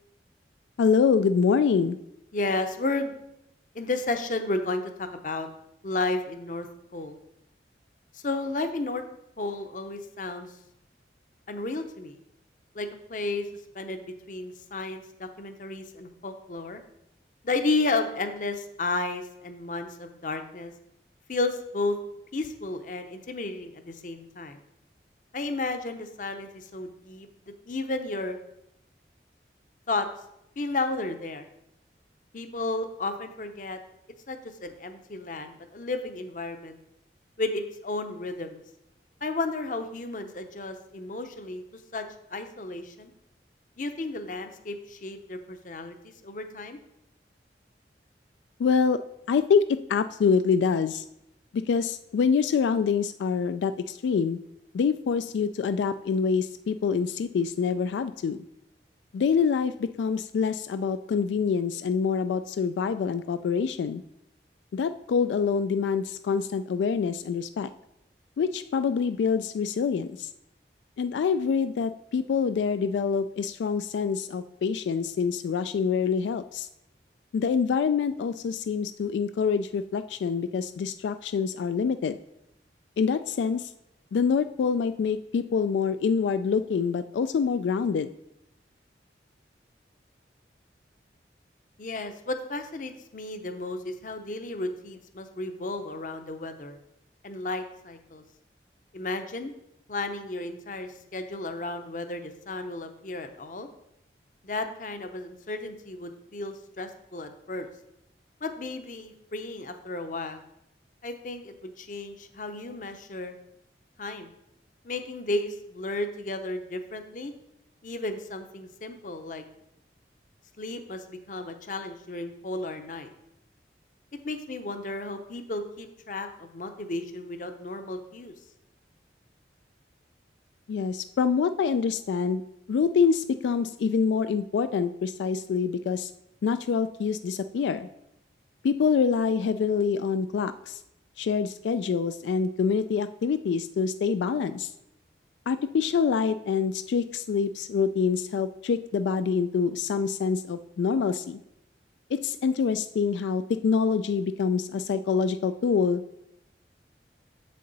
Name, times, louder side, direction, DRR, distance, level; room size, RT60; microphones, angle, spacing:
voice 1, 0.8-2.0 48.6-49.0 49.3-51.0 51.5-54.4 54.7-58.4 59.1-64.0 64.7-67.7 68.4-70.3 71.0-76.7 77.3-82.1 83.0-83.6 84.1-88.1 130.7-132.4 132.7-136.1 136.4-137.9 138.6-140.8 141.2-144.7 145.5-151.4 152.1-156.0, left 6 dB, 90° left, 11 dB, 0.3 m, -26 dB
voice 2, 2.3-3.1 3.7-5.5 5.8-6.7 6.9-7.2 8.1-9.0 9.4-10.5 11.5-12.2 12.7-13.5 13.7-16.8 17.4-20.7 21.3-22.0 22.3-24.6 25.3-28.4 29.9-30.1 30.6-31.5 32.3-33.8 34.3-36.8 37.4-38.6 39.2-41.6 41.9-43.1 43.8-46.0 46.2-46.8 91.8-96.8 97.2-98.2 98.9-99.5 99.9-103.7 104.4-107.7 108.4-110.4 111.0-113.3 114.0-114.3 114.8-117.3 117.8-119.4 120.6-123.1 124.2-128.3, left 2 dB, 45° left, 8 dB, 0.7 m, -33 dB
7.5 x 6.6 x 4.0 m, 0.82 s
head